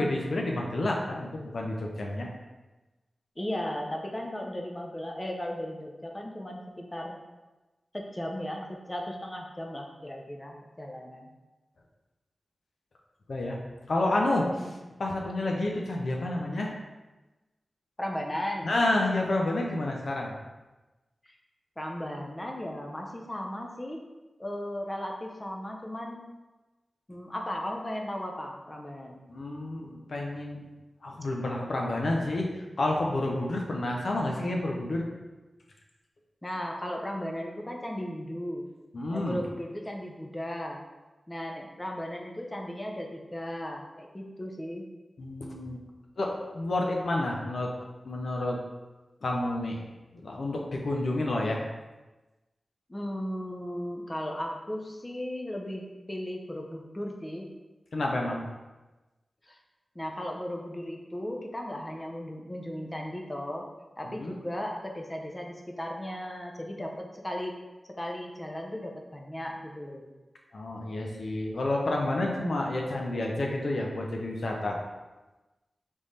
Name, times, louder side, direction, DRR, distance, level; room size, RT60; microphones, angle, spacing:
voice 1, 0.0-2.3 13.3-13.6 13.9-16.7 18.6-20.3 29.3-30.6 31.0-32.5 32.8-35.0 38.9-39.4 45.2-45.8 46.2-47.7 48.0-48.6 49.2-49.8 50.2-51.6 57.9-58.4 64.1-64.3 70.5-74.8, left 2 dB, 75° left, 0 dB, 0.6 m, -29 dB
voice 2, 3.4-7.2 7.9-11.3 14.6-14.7 18.0-18.7 21.8-24.0 24.4-26.2 27.1-29.2 36.4-38.7 39.1-40.8 41.3-44.9 52.9-57.5 59.4-59.6 59.9-63.6 64.0-67.5 68.0-70.1, left 1 dB, 20° left, 1 dB, 0.6 m, -36 dB
3.6 x 3.2 x 4.0 m, 1.1 s
cardioid pair, 60°, 0 cm